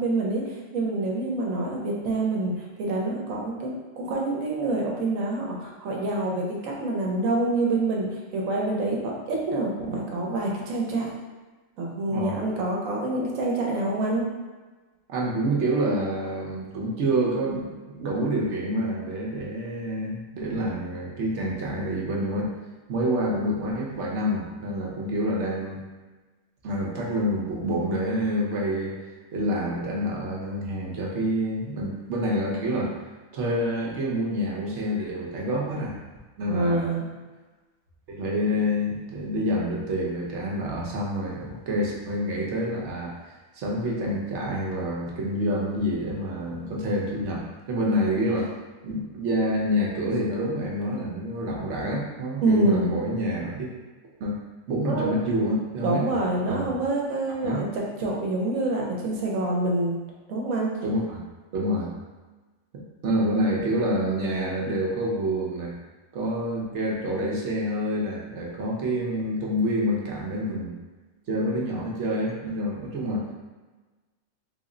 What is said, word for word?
Bên mình ấy, nhưng mà nếu như mà nói ở Việt Nam mình thì là nó có cái cũng có những cái người ở bên đó họ họ giàu về cái cách mà làm nông như bên mình, thì qua bên đấy có ít nào cũng phải có vài cái trang trại. Ở Ờ. nhà anh có có những cái trang trại nào không anh? Anh cũng kiểu là cũng chưa có đủ điều kiện mà để để để làm cái trang trại, vì bên mới mới qua cũng được khoảng ít vài năm, nên là cũng kiểu là đang à, thắt lưng buộc bụng để vay, để làm trả nợ ngân hàng cho cái bên, bên này là kiểu là thuê, cái mua nhà mua xe đều trả góp hết à, nên là À, thì phải đi dành được tiền rồi trả nợ xong rồi ok, phải nghĩ tới là à, sống cái trang trại hoặc là kinh doanh cái gì để mà có thêm thu nhập. Cái bên này kiểu là gia nhà cửa thì nó đúng là em nói là nó rộng rãi lắm, nó kiểu là ừm. mỗi nhà nó ít nó bốn năm trăm Nó mét vuông á, chứ không đúng ít. rồi, nó Ờ, không có cái đó, là chật chội giống như là ở trên Sài Gòn mình, đúng không anh? đúng rồi, đúng rồi. Nên là bên này kiểu là nhà đều có vườn này, có cái chỗ để xe hơi này, rồi có cái công viên bên cạnh để mình chơi, mấy đứa nhỏ chơi á. Nên là nói chung là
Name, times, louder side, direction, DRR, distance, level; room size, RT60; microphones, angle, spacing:
voice 1, 0.0-11.1 11.8-14.2 36.5-37.1 52.4-52.9 54.9-55.2 55.8-60.0 60.3-60.7, right 2 dB, 85° right, -1 dB, 1.1 m, -26 dB
voice 2, 12.1-12.4 15.1-22.5 22.9-25.8 26.6-29.0 29.3-33.0 33.3-36.0 36.4-36.8 38.1-43.2 43.6-48.5 48.8-53.7 54.2-54.4 54.7-56.0 56.4-56.7 57.4-57.6 60.8-61.2 61.5-61.9 62.7-65.8 66.1-70.8 71.3-73.3, equal, 65° right, -3 dB, 1.0 m, -27 dB
3.6 x 2.0 x 3.7 m, 1.3 s
omnidirectional pair, 1.3 m